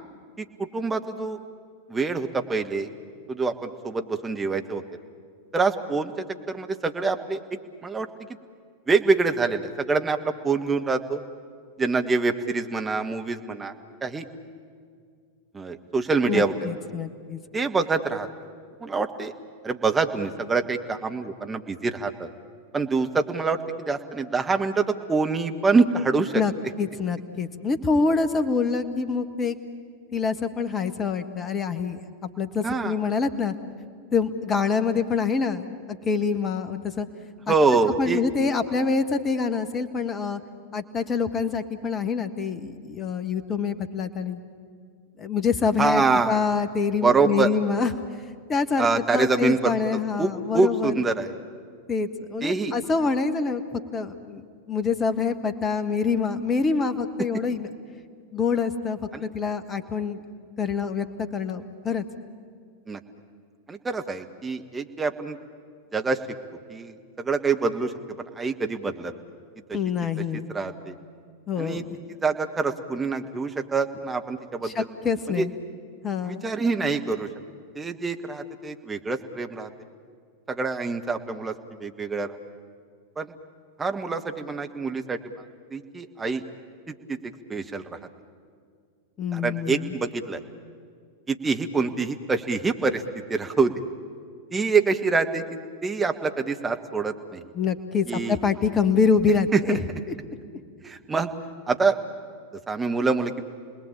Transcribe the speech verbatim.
की कुटुंबाचा जो वेळ होता पहिले, तो जो आपण सोबत बसून जेवायचं वगैरे, तर आज फोनच्या चक्करमध्ये सगळे आपले एक मला वाटतं की वेगवेगळे झालेले आहे. सगळ्यांना आपला फोन घेऊन राहतो. ज्यांना जे वेब सिरीज म्हणा, मूव्हीज म्हणा, काही सोशल मीडिया वगैरे, नक्कीच, नक्कीच. ते बघत राहतात. मला वाटते, अरे बघा तुम्ही सगळं काही काम लोकांना बिझी राहतात. पण दिवसातून मला वाटतं की जास्त नाही दहा मिनिटं तर कोणी पण काढू शकते. नक्कीच, नक्कीच. म्हणजे थोडंसं बोललं, की मग ते एक तिला असं पण हायसं वाटतं. अरे आहे आपलं जसं तुम्ही हां. म्हणालात ना, ते गाण्यामध्ये पण आहे ना, अकेली माँ तसं हो, आत्ताचं पण की म्हणजे ते आपल्या वेळेचं ते गाणं असेल, पण अ, आत्ताच्या लोकांसाठी पण आहे ना ते अ, यूँ तो मैं बतलाता नहीं. मुझे सब है हां, पता तेरी बरोबर. मेरी माँ अ, तारे त्यासारखं जमीन तेच पर गाणं आहे. खूप हां, खूप बरोबर. सुंदर आहे. तेच. म्हणजे तेही असं म्हणायचं ना फक्त मुझे सब है पता मेरी माँ, मेरी माँ फक्त एवढं इन गोड असतं फक्त आणि तिला आठवण करणं, व्यक्त करणं. खरंच. नक्की. आणि खरंच आहे, की एक जे आपण जगात शिकतो, की सगळं काही बदलू शकते, पण आई कधी बदलत नाही. ती तशीची नाही. तशीच राहते. हो. आणि तिची जागा खरंच कोणी ना घेऊ शकत, ना आपण तिच्याबद्दल शक्यच म्हणजे नाही. हां. विचारही नाही करू शकत. ते जे एक राहते, ते एक वेगळंच प्रेम राहते. सगळ्या आईंचं आपल्या मुलासाठी वेगवेगळं राहतं. पण हर मुलासाठी म्हणा, की मुलीसाठी म्हणा, तिची आई तितकीच एक स्पेशल राहते. कारण एक हं. बघितलं कितीही कोणतीही कशीही परिस्थिती राहू दे, ती एक अशी राहते की ती आपला कधी साथ सोडत नाही नक्कीच. आपल्या की पाठी खंबीर उभी राहते. मग आता जसं आम्ही मुलं मुलं की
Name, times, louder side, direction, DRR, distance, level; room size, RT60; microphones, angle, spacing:
voice 1, 0.4-1.4 1.9-2.9 3.3-4.8 5.5-7.4 7.8-8.1 8.9-11.2 11.8-13.7 14.0-14.2 15.5-16.5 17.5-18.3 18.8-19.3 19.6-22.3 22.7-26.3 32.6-32.9 37.5-38.2 45.8-46.4 47.0-47.5 48.8-49.7 50.2-50.3 50.5-51.3 52.4-52.7 59.1-59.2 62.9-63.0 63.7-65.4 65.9-66.2 66.7-67.9 68.4-69.1 70.5-70.9 71.6-71.8 72.2-74.9 75.3-75.5 76.2-77.3 77.7-79.7 80.5-81.5 81.8-82.3 83.2-83.3 83.8-85.2 85.7-86.4 86.9-87.2 87.5-88.0 89.3-90.4 91.3-93.0 93.3-93.7 94.5-95.4 95.8-97.4 98.1-98.4 99.5-99.6 100.8-101.3 101.7-101.9 102.7-103.4, right 4 dB, 15° right, 5 dB, 1.6 m, -25 dB
voice 2, 16.3-17.4 26.3-26.5 26.8-29.6 30.1-32.1 32.4-33.5 34.1-37.1 37.5-37.6 38.0-40.4 40.7-44.4 45.2-47.9 48.5-51.0 51.9-53.6 53.9-57.7 58.3-60.2 60.6-62.0 69.7-70.5 71.5-72.0 74.6-75.5 76.0-76.5 89.2-90.0 97.5-99.8 100.1-100.2, left 5 dB, 25° left, 10 dB, 1.6 m, -26 dB
30.0 x 20.5 x 8.7 m, 2.2 s
figure-of-eight pair, 90°, 0 cm